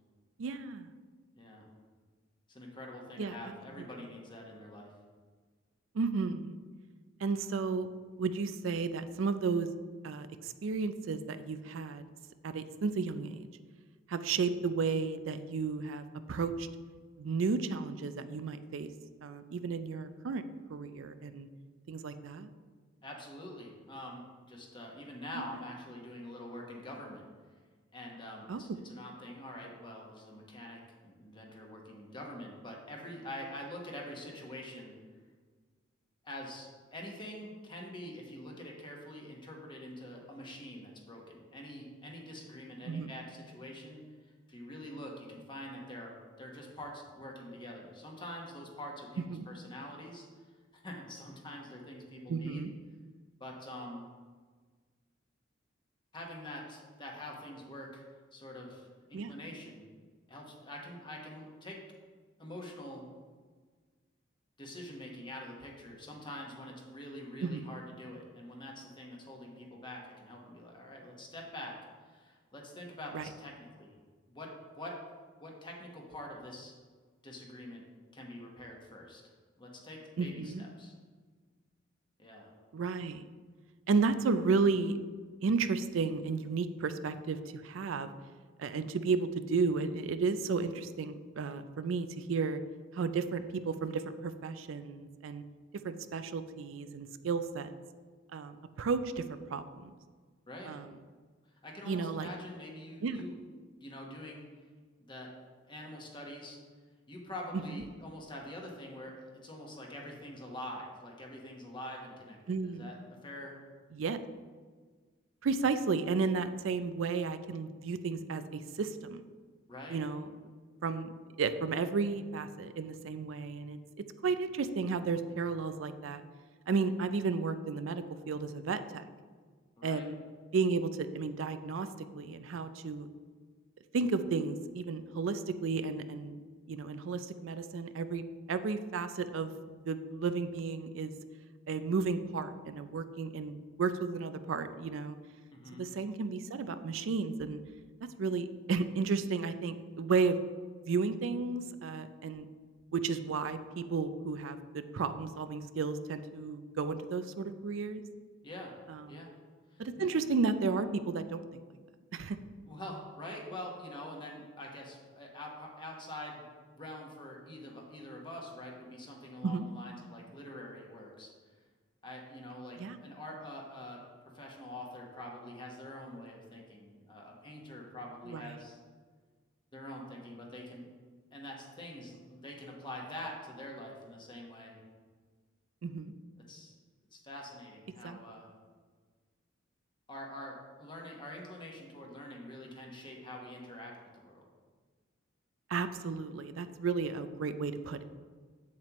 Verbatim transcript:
Yeah. Yeah. It's an incredible thing to Yeah, I have. think Everybody needs that in their life. Mhm. And so, would you say that some of those, uh, experiences that you've had s at a since a young age have shaped the way that you have approached new challenges that you might face, um, even in your current career and things like that? Absolutely. Um, just uh, even now, I'm Okay. actually doing a little work in government, and um, it's Oh. it's an odd thing. All right, well, this is a mechanic, an inventor working in government, but every I I look at every situation as anything can be, if you look at it carefully, interpreted into a machine that's broken. Any any disagreement, any Mhm. bad situation, if you really look, you can find that there are they're just parts working together. Sometimes those parts are people's Mhm. personalities. Sometimes they're things people need, Mhm. but um having that that how things work sort of Yeah. inclination helps. I can I can take emotional decision making out of the picture sometimes when it's really, really Mhm. hard to do it. And when that's the thing that's holding people back, I can help and be like, all right, let's step back. Let's think about this Right. technically. What what what technical part of this disagreement can be repaired first? Let's take baby Mhm. steps. Yeah. Right. And that's a really interesting and unique perspective to have a and to be able to do, and it it is so interesting, uh, for me to hear how different people from different professions and different specialties and skill sets, um, approach different problems. Right. Um, I can you know, almost like imagine maybe you yeah. you you know doing the animal studies. You Mhm. probably almost have the other thing where uh, it's almost like everything's alive, like everything's alive and connected. Is Mm. that a fair? Yes. Precisely, and in that same way, I can view things as a system. You Right. know, from it from every facet in the same way, and it's it's quite interesting how there's parallels like that. I mean, I've even worked in the medical field as a vet tech, Right. and being able to, I mean, diagnostically and how to think of things even holistically and and you know, in holistic medicine, every every facet of the living being is a moving part and a working and works with another part, you know. So the hmm same can be said about machines, and that's really an interesting, I think, way of viewing things, uh, and which is why people who have good problem solving skills tend to go into those sort of careers. Yeah. Um, Yeah. but it's N- interesting that there are people that don't think like that. Well, right. Well, you know, and then I guess uh, out, outside realm for either of, either of us, right, would be something along Mhm. the lines of like literary works. I you know, like Yeah. an art uh, uh professional author probably has their own way of thinking. Uh, a painter probably Right. has their own thinking, but they can and that's the thing is they can apply that to their life in the same way. Mhm. It's it's fascinating how uh Exactly. our our learning our inclination toward learning really can shape how we interact with the world. Absolutely. That's really a great way to put it.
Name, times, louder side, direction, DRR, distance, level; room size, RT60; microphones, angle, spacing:
voice 1, 0.4-0.9 3.2-3.3 3.8-3.9 5.9-6.6 7.2-7.9 8.2-9.7 10.0-12.0 12.4-13.4 14.1-16.7 17.2-18.9 19.2-20.4 20.7-21.5 21.9-22.5 25.3-25.4 28.5-28.6 42.9-43.1 49.3-49.5 52.3-52.7 59.1-59.3 67.4-67.7 73.1-73.3 80.2-80.6 82.7-83.2 83.9-85.0 85.4-88.1 88.6-92.6 92.9-95.4 95.8-97.7 98.3-99.9 100.7-100.9 101.9-102.3 103.0-103.2 107.7-107.8 112.5-112.9 113.9-114.2 115.4-119.2 119.9-120.3 120.8-121.1 121.4-123.8 124.2-126.2 126.7-129.0 129.8-130.1 130.5-131.9 132.1-133.1 133.9-136.4 136.7-138.2 138.5-141.1 141.7-145.2 145.7-147.6 148.2-150.4 150.9-152.5 152.9-158.0 158.9-159.1 159.8-161.6 162.1-162.4 169.4-169.6 172.8-173.0 178.3-178.5 185.8-186.1 188.0-188.2 195.7-198.0, right 4 dB, 85° right, 11 dB, 0.4 m, -33 dB
voice 2, 1.4-1.7 2.5-4.9 23.0-27.3 27.9-35.0 36.2-50.3 50.7-52.7 53.4-54.0 56.1-58.0 58.3-59.9 60.3-61.8 62.4-63.1 64.6-74.0 74.3-74.5 74.7-75.0 75.4-76.8 77.2-77.8 78.1-79.2 79.6-80.9 82.2-82.5 100.5-100.7 101.6-103.4 103.8-104.5 105.0-105.3 105.7-106.6 107.1-113.0 113.2-113.6 119.7-120.0 129.8-130.1 145.5-145.9 158.4-158.7 159.1-159.3 159.7-160.1 162.6-166.5 166.7-171.3 172.0-174.0 174.3-178.8 179.7-180.9 181.3-184.8 186.5-186.8 187.1-188.5 190.1-194.4, left 1 dB, 25° left, 0 dB, 1.2 m, -45 dB
7.5 x 7.4 x 3.0 m, 1.5 s
head